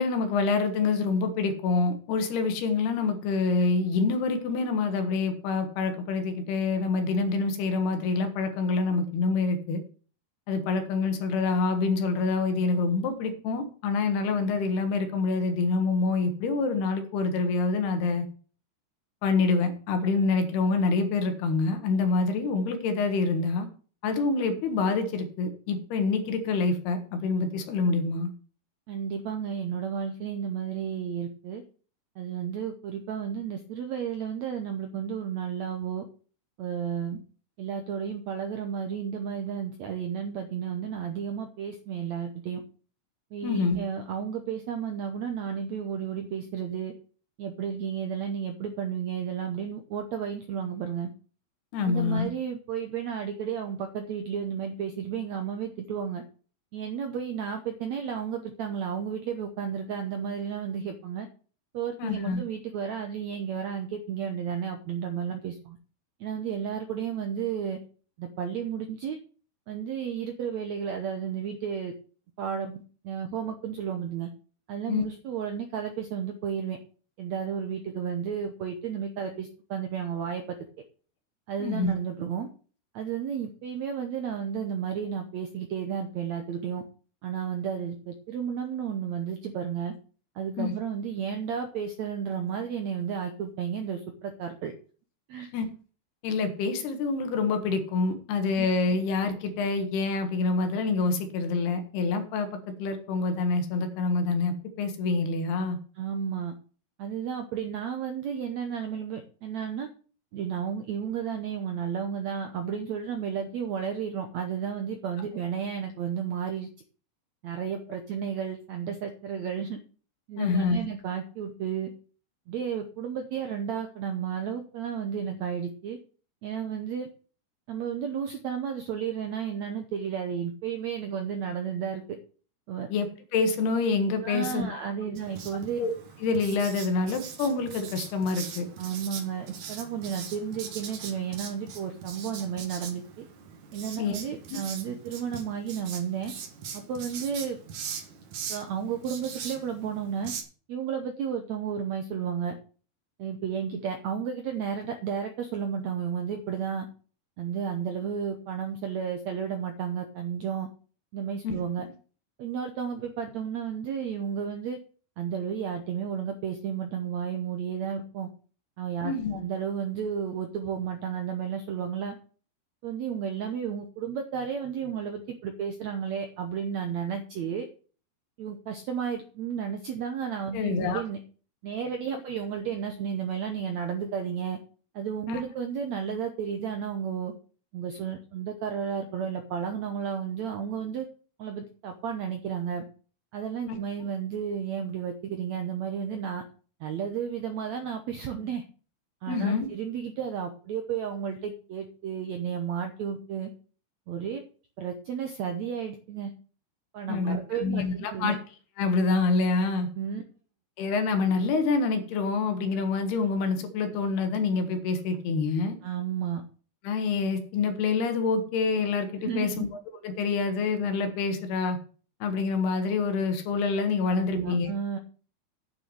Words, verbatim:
நமக்கு விளையாடுறதுங்கிறது ரொம்ப பிடிக்கும். ஒரு சில விஷயங்கள்லாம் நமக்கு இன்ன வரைக்குமே நம்ம அத அப்படியே ப பழக்கப்படுத்திக்கிட்டு, நம்ம தினம் தினம் செய்ற மாதிரிலாம் பழக்கங்கள்லாம் நமக்கு இன்னுமே இருக்கு. அது பழக்கங்கள் சொல்றதா, ஹாபின்னு சொல்றதா, இது எனக்கு ரொம்ப பிடிக்கும். ஆனா, என்னால வந்து அது இல்லாம இருக்க முடியாது. தினமுமோ எப்படியோ ஒரு நாளைக்கு ஒரு தடவையாவது நான் அத பண்ணிடுவேன். அப்படின்னு நினைக்கிறவங்க நெறைய பேர் இருக்காங்க. அந்த மாதிரி உங்களுக்கு ஏதாவது இருந்தா, அது உங்கள எப்படி பாதிச்சிருக்கு? இப்ப இன்னைக்கு இருக்க லைஃப அப்படின்னு பத்தி சொல்ல முடியுமா? கண்டிப்பாங்க. என்னோட வாழ்க்கையில இந்த மாதிரி இருக்கு. அது வந்து குறிப்பா வந்து இந்த சிறு வயதில வந்து அது நம்மளுக்கு வந்து ஒரு நல்லாவோ, அ எல்லாத்தோடையும் பழகுற மாதிரி இந்த மாதிரி தான் இருந்துச்சு. அது என்னன்னு பார்த்தீங்கன்னா வந்து, நான் அதிகமா பேசுவேன் எல்லார்கிட்டயும். போய் ம்ஹ்ம். அ அவங்க பேசாம இருந்தா கூட நானே போய் ஓடி ஓடி பேசுறது. "எப்படி இருக்கீங்க? இதெல்லாம் நீங்க எப்படி பண்ணுவீங்க?" இதெல்லாம் அப்படின்னு ஓட்ட வாயின்னு சொல்லுவாங்க பாருங்க. அந்த ஆமா. மாதிரி போய் போய் நான் அடிக்கடி அவங்க பக்கத்து வீட்லயோ இந்த மாரி பேசிட்டு போய் எங்க அம்மாவே திட்டுவாங்க. "நீ என்ன போய் நான் பெத்தேனா? இல்ல அவங்க பெத்தாங்களா? அவங்க வீட்லயே போய் உட்காந்துருக்க." அந்த மாதிரிலாம் வந்து கேட்பாங்க. "சோறு திங்க ஆஹ. மட்டும் வீட்டுக்கு வர, அதுலயும் ஏன் இங்க வர? அங்கேயே திங்க வேண்டியதானே!" அப்படின்ற மாரிலாம் பேசுவாங்க. ஏன்னா வந்து எல்லார் கூடயும் வந்து அந்த பள்ளி முடிஞ்சு வந்து இருக்கிற வேலைகள் அதாவது இந்த வீட்டு பாடம் அ ஹோம் ஒர்க்குன்னு சொல்லுவோம் பாத்துங்க. அதெல்லாம் ம். முடிச்சுட்டு உடனே கதை பேச வந்து போயிருவேன். எதாவது ஒரு வீட்டுக்கு வந்து போயிட்டு இந்த மாரி கதை பேசிட்டு உட்காந்துருப்பேன் அவங்க வாய பார்த்துக்கிட்டே. அதுதான் ம்ஹ்ம். நடந்துட்டுருக்கும். அது வந்து இப்பயுமே வந்து நான் வந்து அந்த மாரி நான் பேசிக்கிட்டே தான் இருப்பேன் எல்லாத்துக்கிட்டயும். ஆனா வந்து அது இப்ப திருமணம்னு ஒண்ணு வந்துச்சு பாருங்க. ம். அதுக்கப்புறம் வந்து ஏன்டா பேசுறன்ற மாதிரி என்னைய வந்து ஆக்கிவுட்டாய்ங்க இந்த சுற்றத்தார்கள். இல்ல பேசுறது உங்களுக்கு ரொம்ப பிடிக்கும். அது யார்கிட்ட, ஏன் அப்படிங்கிற மாதிரிலாம் நீங்க யோசிக்கிறதில்ல. எல்லாம் ப பக்கத்துல இருக்கவங்க தானே, சொந்தக்காரவங்க தானே, அப்படி பேசுவீங்க இல்லையா? ஆமா. அதுதான் அப்படி நான் வந்து என்ன நெலைமையில போய் என்னன்னா, அவங்க இவங்க தானே, இவங்க நல்லவங்க தான் அப்படின்னு சொல்லிட்டு நம்ம எல்லாத்தையும் உளறிர்றோம். அதுதான் வந்து இப்ப வந்து வினையா எனக்கு வந்து மாறிருச்சு. நெறைய பிரச்சனைகள், சண்டை சச்சரவுகள் இந்த ஆஹ. மாரிலாம் எனக்கு ஆக்கிவுட்டு, அப்படியே குடும்பத்தையே ரெண்டு ஆக்குன அளவுக்குலாம் வந்து எனக்கு ஆயிடுச்சு. ஏன்னா வந்து நம்ம வந்து லூசுத்தனமா அத சொல்லிர்றேன்னா என்னன்னு தெரியல. அது இப்பயுமே எனக்கு வந்து நடந்துட்டு தான் இருக்கு. வ எப்படி பேசணும், எங்க ஆ பேசணும் அப்படின்னு அதேதான். இப்ப சொல்லி வந்து ஒரு புரிதல் இல்லாததுனால, இப்ப உங்களுக்கு அது கஷ்டமா இருக்கு. ஆமாங்க. இப்பதான் கொஞ்சம் நான் தெரிஞ்சிருக்கேன்னே சொல்லுவேன். ஏன்னா வந்து இப்போ ஒரு சம்பவம் அந்த மாரி நடந்துச்சு. என்னன்னா சரி. வந்து நான் வந்து திருமணமாகி நான் வந்தேன். அப்போ வந்து அ அவங்க குடும்பத்துக்குள்ளேக்குள்ள போனோனே, இவங்கள பத்தி ஒருத்தவங்க ஒரு மாரி சொல்லுவாங்க. இப்ப என்கிட்ட. அவங்க கிட்ட நேரடா டைரக்ட்டா சொல்ல மாட்டாங்க. இவங்க வந்து இப்படிதான் வந்து அந்த அளவு பணம் செல செலவிட மாட்டாங்க. கஞ்சம் இந்த மாரி ம். சொல்லுவாங்க. இன்னொருத்தவங்க போய் பார்த்தோம்னா வந்து, இவங்க வந்து அந்த அளவு யார்ட்டயுமே ஒழுங்கா பேசவே மாட்டாங்க. வாய மூடியே தான் இருக்கும். அ ம். யார்ட்டயும் அந்த அளவு வந்து ஒத்து போ மாட்டாங்க. அந்த மாரிலாம் சொல்லுவாங்களா. இப்ப வந்து இவங்க எல்லாமே இவங்க குடும்பத்தாரே வந்து இவங்கள பத்தி இப்படி பேசுறாங்களே அப்படின்னு நான் நெனச்சு, இவங்க கஷ்டமா இருக்கும்னு நெனச்சு தாங்க நான் வந்து சரிதான். இவங்கள்ட்டயே நே நேரடியா போய் இவங்கள்ட்ட என்ன சொன்னேன், இந்த மாரிலாம் நீங்க நடந்துக்காதீங்க. அது அ. உங்களுக்கு வந்து நல்லதா தெரியுது. ஆனா உங்க உங்க சொ சொந்தக்காரரா இருக்கட்டும், இல்ல பழகுனவங்களா வந்து அவங்க வந்து உங்கள பத்தி தப்பா நெனைக்கிறாங்க. அதெல்லாம் இந்த மாரி வந்து ஏன் இப்படி வச்சுக்கிறீங்க? அந்த மாரி வந்து நான் நல்லது விதமா தான் நான் போய் சொன்னேன். ஆனா ம்ஹ்ம். திரும்பிக்கிட்டு அத அப்படியே போய் அவங்கள்ட்ட கேட்டு, என்னைய மாட்டி விட்டு, ஒரே பிரச்சனை சதி ஆயிடுச்சுங்க. அப்ப நான் மறக்கவே அடக்கடவுளே! மாட்டேன்னு நல்லா சொல்லுவேன். மாட்டீங்க அப்படிதான் இல்லையா? ம். ஏன்னா நம்ம நல்லது தான் நினைக்கிறோம் அப்படிங்கிற மாதிரி உங்க மனசுக்குள்ள தோணுனத நீங்க போய் பேசியிருக்கீங்க. ஆமா. நான் எ சின்ன பிள்ளைல அது ஓகே. எல்லார்கிட்டயும் பேசும்போது ஒண்ணும் தெரியாது. நல்லா பேசுறா அப்படிங்கிற மாதிரி ஒரு சூழல்ல நீங்க ஆமா. வளர்ந்துருப்பீங்க. ஆ.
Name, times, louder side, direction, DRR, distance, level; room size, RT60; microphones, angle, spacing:
voice 1, 0.0-9.8 10.5-18.3 19.2-23.7 24.0-28.3 43.4-43.8 51.7-52.3 62.0-62.4 74.9-75.0 81.6-81.9 90.6-90.7 95.5-95.7 96.2-105.8 120.4-120.8 132.9-134.8 135.8-135.9 136.2-138.7 144.0-144.2 144.5-144.6 161.4-161.6 169.0-169.4 180.5-181.0 185.3-185.4 193.7-193.8 199.3-199.7 207.1-208.4 208.8-209.9 210.8-215.8 216.9-219.7 220.0-221.8 222.2-224.7, left 4 dB, 85° left, 7 dB, 3.6 m, -26 dB
voice 2, 28.9-31.6 32.2-36.1 36.6-37.2 37.6-42.6 43.3-46.9 47.4-51.1 51.8-56.2 56.7-61.3 61.7-65.8 66.2-67.8 68.2-69.2 69.7-71.9 72.4-74.3 74.7-76.8 77.2-80.6 81.5-82.5 82.9-86.8 87.2-89.9 90.3-94.7 95.3-95.5 98.6-98.7 106.0-106.5 107.0-109.9 110.3-116.7 117.4-119.8 120.3-121.9 122.5-126.0 126.4-127.1 127.7-132.2 132.7-132.9 134.2-135.8 138.8-143.3 143.7-146.3 146.7-147.6 148.5-150.3 150.7-152.6 153.2-156.9 157.4-160.7 161.1-161.8 162.4-164.8 165.2-168.3 168.8-172.1 172.8-177.7 178.4-181.2 181.6-184.6 184.9-187.3 187.7-191.1 191.4-192.8 193.3-196.4 196.8-198.6 199.2-203.5 204.1-204.4 204.8-206.3 206.9-208.4 210.0-210.2 215.8-216.4 219.2-219.6 224.1-225.0, right 8 dB, 75° right, 6 dB, 1.6 m, -32 dB
Writing, 135.2-150.4, right 7 dB, 55° right, 2.5 m, -41 dB
9.2 x 6.3 x 7.9 m, 0.40 s
omnidirectional pair, 4.5 m